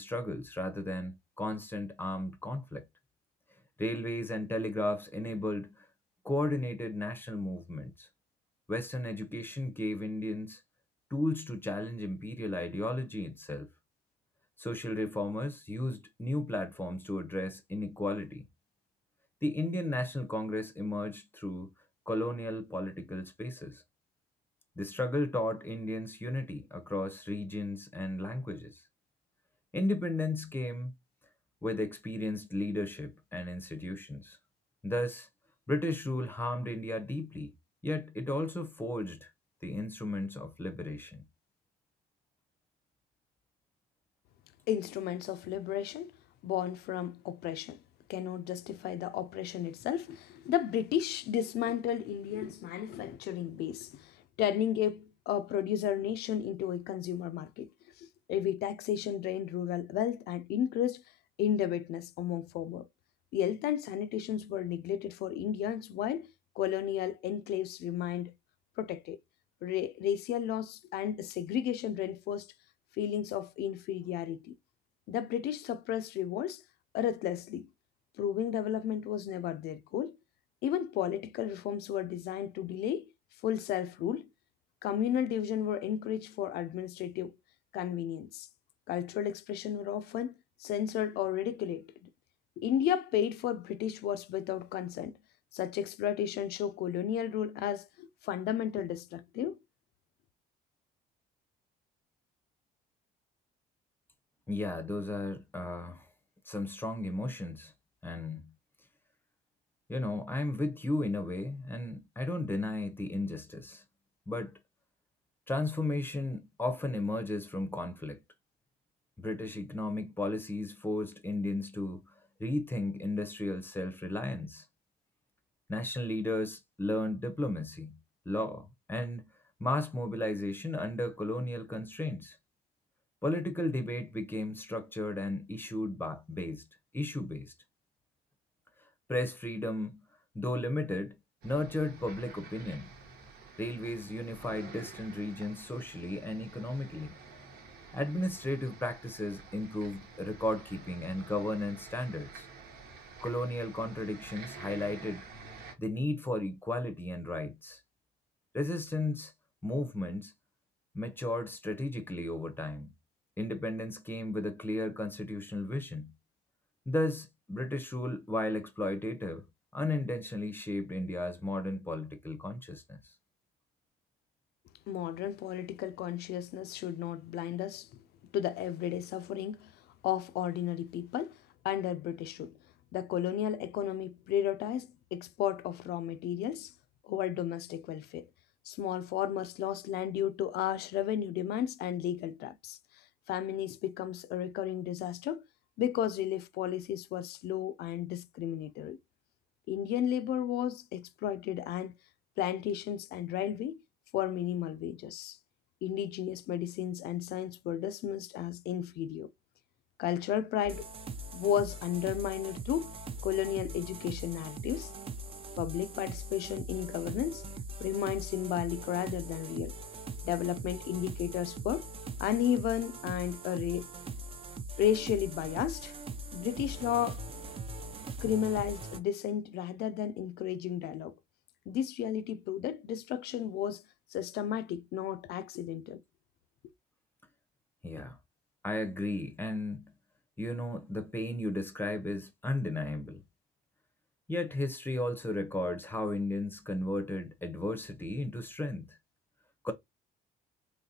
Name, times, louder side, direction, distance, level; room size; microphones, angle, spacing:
voice 1, 0.0-2.9 3.8-5.8 6.2-8.1 8.7-10.6 11.1-13.7 14.6-18.5 19.4-21.7 22.1-23.8 24.8-28.8 29.7-30.9 31.6-34.4 34.8-35.3 35.7-37.5 37.8-39.3 39.6-41.2 104.5-106.1 106.5-107.7 108.0-108.5 109.9-113.8 114.3-114.6 115.5-118.2 119.2-122.1 122.4-124.6 125.7-128.0 128.3-129.3 129.6-132.4 133.2-136.6 136.9-137.5 139.1-140.0 140.3-141.1 141.4-142.9 143.6-147.2 147.9-152.5 153.2-155.2 155.8-157.8 158.5-159.3 159.6-160.3 160.9-162.9 163.4-166.1 166.9-169.4 169.7-173.1 237.8-238.2 238.6-239.9 240.4-243.2 244.3-249.0 249.6-249.7, left 1 dB, 10° left, 0.7 m, -34 dB
voice 2, 44.7-46.1 46.4-47.8 48.1-57.7 58.0-61.0 61.4-62.9 63.3-66.3 66.6-68.3 68.8-69.2 69.6-72.5 73.0-74.5 75.1-76.6 76.9-77.7 78.2-80.2 80.6-83.1 83.4-84.3 84.8-87.4 87.7-88.5 88.9-90.3 90.6-92.1 92.6-95.1 95.5-99.6 174.9-177.9 178.3-179.7 180.0-181.3 181.6-182.6 182.9-186.7 187.0-188.3 188.7-192.8 193.3-195.4 195.8-199.0 199.7-201.9 202.4-203.8 204.1-205.4 205.8-209.3 210.0-210.9 211.3-212.9 213.2-214.9 215.6-217.4 217.8-219.7 220.2-221.9 222.2-223.9 224.8-225.9 226.3-227.2 228.2-231.1 231.7-233.8 234.1-236.0, left 10 dB, 70° left, 0.5 m, -33 dB
sound 1, 141.4-155.7, right 4 dB, 70° right, 1.2 m, -50 dB
sound 2, 210.6-229.0, right 2 dB, 35° right, 0.6 m, -42 dB
4.0 x 3.2 x 2.8 m
cardioid pair, 110°, 17 cm